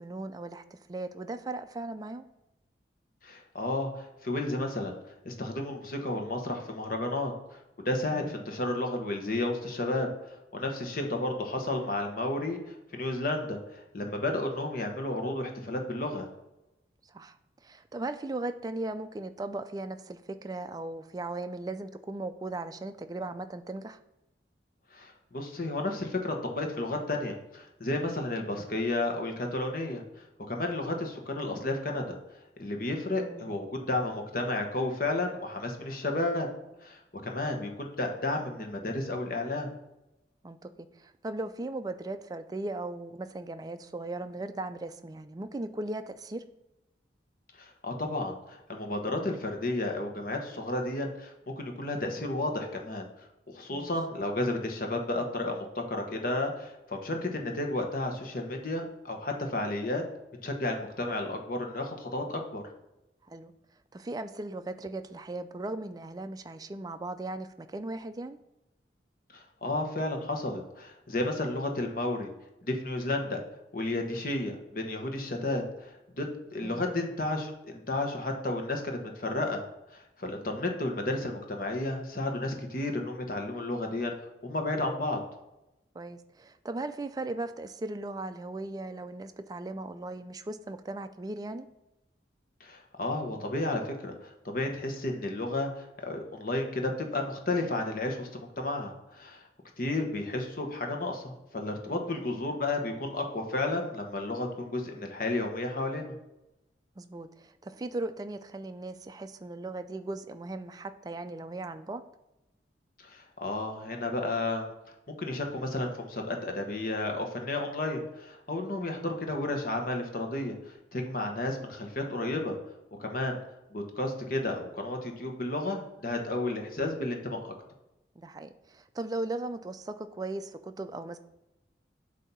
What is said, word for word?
الفنون أو الاحتفالات وده فرق فعلا معاهم؟ آه، في ويلز مثلا استخدموا الموسيقى والمسرح في مهرجانات، وده ساعد في انتشار اللغة الويلزية وسط الشباب. ونفس الشيء ده برضه حصل مع الماوري في نيوزيلندا لما بدأوا إنهم يعملوا عروض واحتفالات باللغة. صح. طب هل في لغات تانية ممكن يتطبق فيها نفس الفكرة أو في عوامل لازم تكون موجودة علشان التجربة عامة تنجح؟ بصي، هو نفس الفكرة اتطبقت في لغات تانية زي مثلا الباسكية أو الكاتالونية، وكمان لغات السكان الأصلية في كندا. اللي بيفرق هو وجود دعم مجتمعي قوي فعلا وحماس من الشباب، وكمان بيكون د- دعم من المدارس أو الإعلام. منطقي. طب لو في مبادرات فردية أو مثلا جمعيات صغيرة من غير دعم رسمي يعني ممكن يكون ليها تأثير؟ اه طبعا، المبادرات الفردية أو الجمعيات الصغيرة دي ممكن يكون لها تأثير واضح كمان، ماشي. وخصوصا لو جذبت الشباب بقى بطريقة مبتكرة كده. فمشاركة النتائج وقتها على السوشيال ميديا أو حتى فعاليات بتشجع المجتمع الأكبر إنه ياخد خطوات أكبر. حلو. طب في أمثلة لغات رجعت للحياة بالرغم إن أهلها مش عايشين مع بعض يعني في مكان واحد يعني؟ اه فعلا حصلت، زي مثلا لغة الماوري دي في نيوزيلندا، والياديشية بين يهود الشتات. ضد اللغات مم. دي انتعشوا انتعشوا حتى والناس كانت متفرقة. فالإنترنت والمدارس المجتمعية ساعدوا ناس كتير إنهم يتعلموا اللغة دي وهم بعيد عن بعض. كويس. طب هل في فرق بقى في تأثير اللغة على الهوية لو الناس بتتعلمها أونلاين مش وسط مجتمع كبير يعني؟ اه هو طبيعي على فكرة، طبيعي تحس إن اللغة آه، أونلاين كده بتبقى مختلفة عن العيش وسط مجتمعها، وكتير بيحسوا بحاجة ناقصة. فالارتباط بالجذور بقى بيكون أقوى فعلا لما اللغة تكون جزء من الحياة اليومية حوالينا. مظبوط. طب في طرق تانية تخلي الناس يحسوا إن اللغة دي جزء مهم حتى يعني لو هي عن بعد؟ آه هنا بقى ممكن يشاركوا مثلا في مسابقات أدبية أو فنية أونلاين، أو إنهم يحضروا كده ورش عمل افتراضية تجمع ناس من خلفيات قريبة. وكمان بودكاست كده وقنوات يوتيوب باللغة ده هتقوي الإحساس بالانتماء أكتر. ده حقيقي. طب لو لغة متوثقة كويس في كتب أو مثلا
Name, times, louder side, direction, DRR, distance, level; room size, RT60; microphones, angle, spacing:
voice 1, 0.0-2.2 8.1-8.4 17.0-24.0 33.2-33.6 40.4-46.4 53.7-53.9 63.2-63.5 63.9-68.4 76.6-77.1 85.9-91.7 101.9-102.3 107.0-112.0 118.8-119.1 128.2-131.2, right 2 dB, 20° right, 10 dB, 0.3 m, -38 dB
voice 2, 3.2-4.9 5.2-16.3 24.9-30.0 30.5-32.2 32.6-36.5 36.8-39.7 47.6-53.1 53.5-60.0 60.4-62.6 69.3-72.3 72.6-73.4 73.7-76.2 76.5-79.6 79.9-84.1 84.4-85.2 92.6-99.4 99.8-106.1 113.0-114.7 115.1-122.5 122.9-123.4 123.7-127.5, left 2 dB, 50° left, 3 dB, 1.0 m, -32 dB
8.1 x 2.7 x 5.5 m, 0.92 s
head